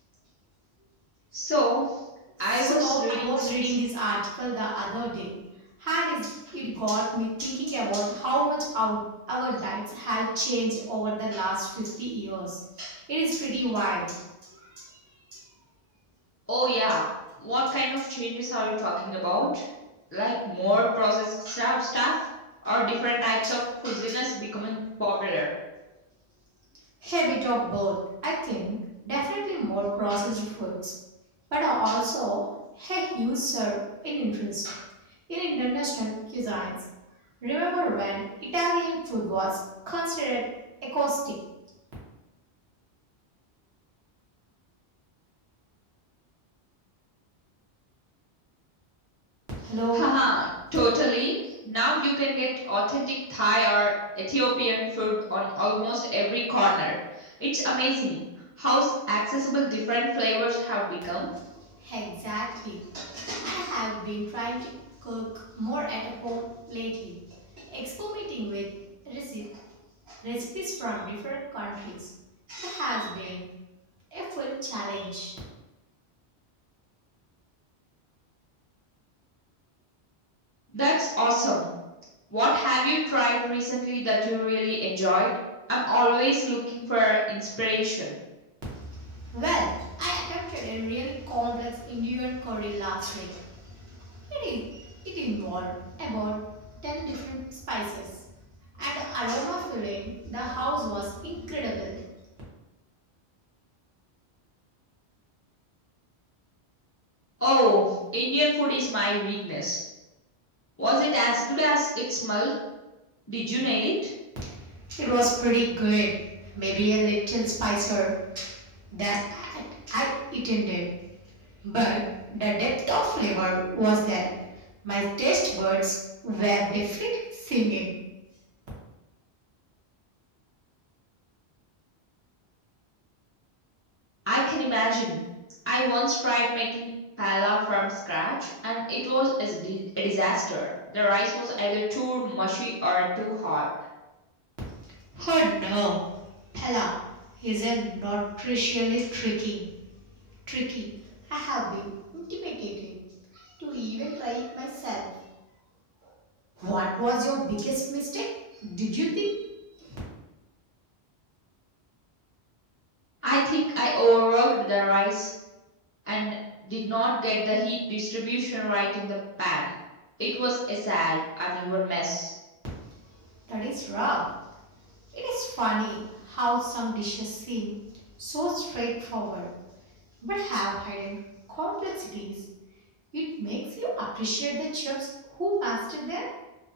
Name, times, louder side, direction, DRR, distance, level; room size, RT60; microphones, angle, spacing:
voice 1, 1.3-2.0 2.4-3.7 16.5-17.1 17.4-19.7 20.1-22.1 22.6-25.5 49.9-58.2 58.6-61.3 80.7-81.7 82.3-85.3 85.7-88.2 107.4-109.8 110.8-112.5 113.3-114.1 134.3-135.2 135.6-136.9 137.2-143.7 163.2-165.3 166.1-166.3 166.6-169.7 170.2-172.3, equal, 20° left, -6 dB, 0.3 m, -26 dB
voice 2, 2.6-5.4 5.8-15.0 15.3-15.4 21.5-21.6 22.6-22.7 23.4-23.5 23.8-24.2 27.0-28.0 28.2-28.8 29.0-30.9 31.5-32.4 32.8-33.8 34.0-34.9 35.3-36.8 37.4-39.6 39.9-40.4 40.9-41.4 49.5-50.0 61.8-64.7 65.0-65.3 65.5-68.7 69.0-69.6 70.1-72.1 72.5-73.5 74.1-75.4 88.7-96.4 96.8-98.2 98.8-102.0 114.4-116.1 116.4-118.7 118.9-120.9 121.6-122.0 122.3-125.9 126.2-128.0 145.1-146.0 146.5-146.9 147.3-149.7 150.5-150.9 151.2-153.0 153.3-155.1 156.6-158.2 158.5-159.5 159.8-160.0 173.5-174.2 175.1-177.7 178.2-179.5 180.2-181.2 181.5-182.4 183.1-186.2, right 1 dB, 70° right, -5 dB, 1.1 m, -29 dB
2.6 x 2.3 x 2.5 m, 0.99 s
omnidirectional pair, 1.1 m